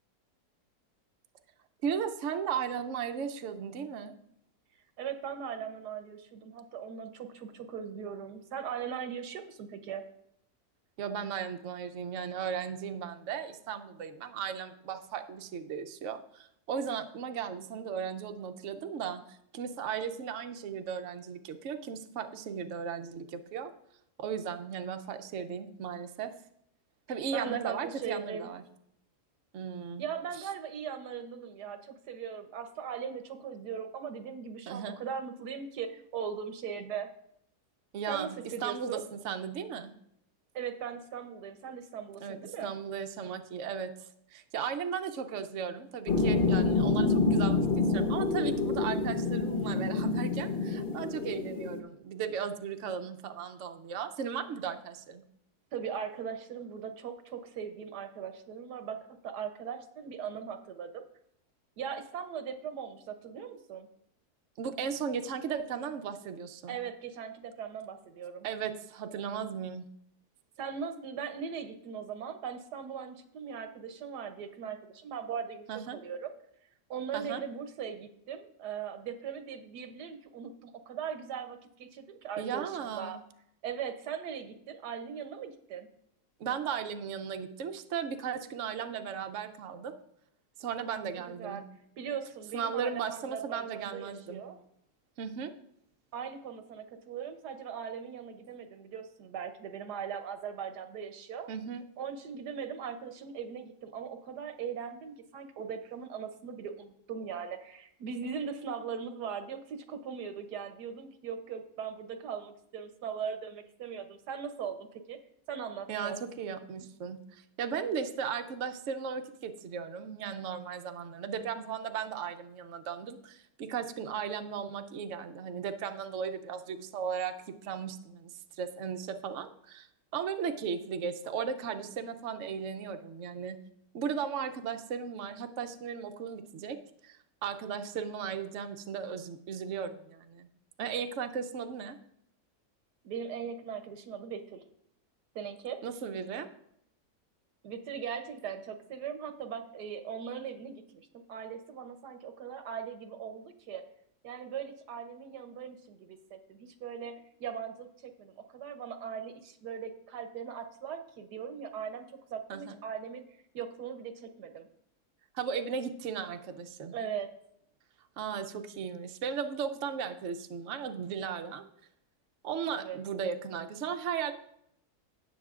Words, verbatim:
Firuze sen de ailenden ayrı yaşıyordun değil mi? Evet, ben de ailemden ayrı yaşıyordum. Hatta onları çok çok çok özlüyorum. Sen ailen ayrı yaşıyor musun peki? Yo ben de ailemden ayrıyım yani öğrenciyim ben de. İstanbul'dayım ben. Ailem bah- farklı bir şehirde yaşıyor. O yüzden aklıma geldi. Sen de öğrenci olduğunu hatırladım da. Kimisi ailesiyle aynı şehirde öğrencilik yapıyor. Kimisi farklı şehirde öğrencilik yapıyor. O yüzden yani ben farklı şehirdeyim maalesef. Tabii iyi Ben de yanları da var, farklı kötü yanları da var. şehirdeyim. Hmm. Ya ben galiba iyi yanlarındanım ya. Çok seviyorum. Aslında ailemi de çok özlüyorum. Ama dediğim gibi şu an o kadar mutluyum ki olduğum şehirde. Sen Ya nasıl İstanbul'dasın hissediyorsun? sen de değil mi? Evet, ben İstanbul'dayım. Sen de İstanbul'dasın Evet değil mi? İstanbul'da yaşamak iyi evet. Ya ailemi ben de çok özlüyorum. Tabii ki yani onlarla çok güzel vakit geçiriyorum. Ama tabii ki burada arkadaşlarımla beraberken daha çok eğleniyorum. Bir de bir özgürlük alanım falan da oluyor. Senin var mı burada arkadaşların? Tabii arkadaşlarım burada çok çok sevdiğim arkadaşlarım var. Bak, hatta arkadaşlarım bir anım hatırladım. Ya İstanbul'da deprem olmuştu, hatırlıyor musun? Bu en son geçenki depremden mi bahsediyorsun? Evet, geçenki depremden bahsediyorum. Evet hatırlamaz mıyım? Sen nasıl, ben, nereye gittin o zaman? Ben İstanbul'dan çıktım, bir arkadaşım vardı, yakın arkadaşım. Ben bu arada Hı yurtta hı. kalıyorum. Onların evine Aha. Bursa'ya gittim. Ee, depremi de diyebilirim ki unuttum. O kadar güzel vakit geçirdim ki Ya arkadaşımla. Evet, sen nereye gittin? Ailenin yanına mı gittin? ben de ailemin yanına gittim. İşte birkaç gün ailemle beraber kaldım. Sonra ben de Ne güzel. geldim. Biliyorsun benim Sınavlarım ailem başlamasa ben de Azerbaycan'da gelmezdim. yaşıyor. Hı hı. Aynı konuda sana katılıyorum. Sadece ben ailemin yanına gidemedim, biliyorsun. Belki de benim ailem Azerbaycan'da yaşıyor. Hı hı. Onun için gidemedim. Arkadaşımın evine gittim ama o kadar eğlendim ki sanki o depremin anasını bile unuttum yani. Biz bizim de sınavlarımız vardı. Yoksa hiç kopamıyorduk yani. Diyordum ki yok yok, ben burada kalmak istiyorum. Sınavlara dönmek istemiyordum. Sen nasıl oldun peki? Sen anlat Ya biraz. çok iyi yapmışsın. Ya ben de işte arkadaşlarımla vakit geçiriyorum. Yani normal zamanlarında. Deprem zamanında ben de ailemin yanına döndüm. Birkaç gün ailemle olmak iyi geldi. Hani depremden dolayı da biraz duygusal olarak yıpranmıştım. Hani stres, endişe falan. Ama benim de keyifli geçti. Orada kardeşlerimle falan eğleniyorum. Yani burada ama arkadaşlarım var. Hatta şimdi benim okulum bitecek. Arkadaşlarımdan ayrılacağım için de öz- üzülüyorum yani. Ha, En yakın arkadaşın adı ne? Benim en yakın arkadaşım adı Betül. Seninki? Nasıl biri? Witter'ı gerçekten çok seviyorum. Hatta bak, e, onların evine gitmiştim. Ailesi bana sanki o kadar aile gibi oldu ki. Yani böyle hiç ailemin yanındaymışım gibi hissettim. Hiç böyle yabancılık çekmedim. O kadar bana aile iş böyle kalplerini açtılar ki, diyorum ya, ailem çok uzakta ama hiç ailemin yokluğunu bile çekmedim. Ha bu evine gittiğin arkadaşın. Evet. Aa çok iyiymiş. Benim de burada okuldan bir arkadaşım var. Adı Dilara. Onunla Evet. burada yakın arkadaşım. Ama her yer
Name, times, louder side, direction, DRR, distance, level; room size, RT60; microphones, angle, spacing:
voice 1, 1.8-4.1 11.0-19.2 19.5-23.7 24.2-26.3 27.1-28.6 29.5-30.0 30.3-30.4 34.7-35.0 37.9-39.9 42.2-43.9 44.3-55.2 64.6-66.8 68.4-69.9 75.7-76.0 77.1-77.4 82.4-83.2 86.4-89.9 90.6-91.6 92.5-94.4 95.2-95.5 101.5-101.8 115.9-129.9 130.1-133.6 133.9-136.8 137.0-140.5 140.8-142.0 145.8-146.5 162.5-162.8 165.3-166.9 168.2-171.7 172.4-174.3, right 7 dB, 60° right, 6 dB, 0.9 m, -36 dB
voice 2, 5.0-10.0 27.3-28.5 30.0-37.1 38.1-39.0 40.5-42.7 55.7-61.0 61.8-63.9 66.7-68.5 70.6-75.6 75.9-76.3 76.9-83.2 83.6-85.9 90.9-91.6 92.0-94.6 96.1-101.5 102.0-114.8 115.1-115.2 115.5-116.2 143.0-144.6 145.3-145.8 147.6-153.8 154.2-162.0 162.3-163.2 163.5-164.7 166.9-167.3 172.4-173.0, right 7 dB, 90° right, 7 dB, 1.4 m, -39 dB
sound 1, 46.1-51.8, left 3 dB, 45° left, 0.8 m, -27 dB
17.0 x 7.1 x 2.4 m, 0.73 s
omnidirectional pair, 1.7 m